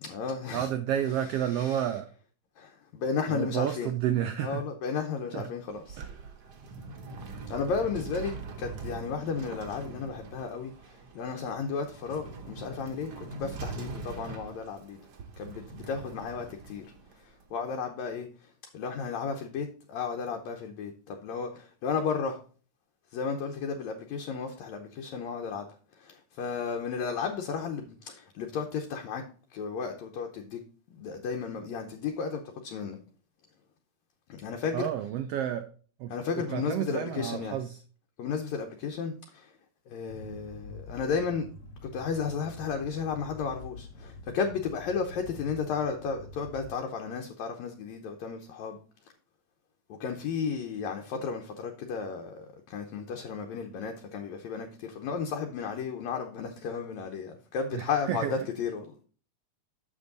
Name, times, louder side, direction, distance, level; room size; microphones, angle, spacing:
voice 1, 0.0-0.7 1.4-1.9 2.6-3.9 4.4-6.0 7.5-10.7 11.2-15.0 15.4-16.9 17.5-18.3 18.7-22.4 23.1-25.7 26.0-29.2 29.5-30.6 30.9-33.0 34.3-34.9 36.1-37.6 38.2-39.5 39.9-41.5 41.8-48.8 49.9-58.9, left 5 dB, 75° left, 2.0 m, -33 dB
voice 2, 0.5-2.1 3.3-4.6 5.3-5.5 6.0-6.1 34.7-35.7 36.0-37.8 57.7-58.3, right 10 dB, 85° right, 1.3 m, -31 dB
Books cart, 5.6-17.5, right 4 dB, 70° right, 0.9 m, -43 dB
sound 1, 40.1-46.7, left 2 dB, 50° left, 1.9 m, -46 dB
7.4 x 6.0 x 3.9 m
omnidirectional pair, 3.4 m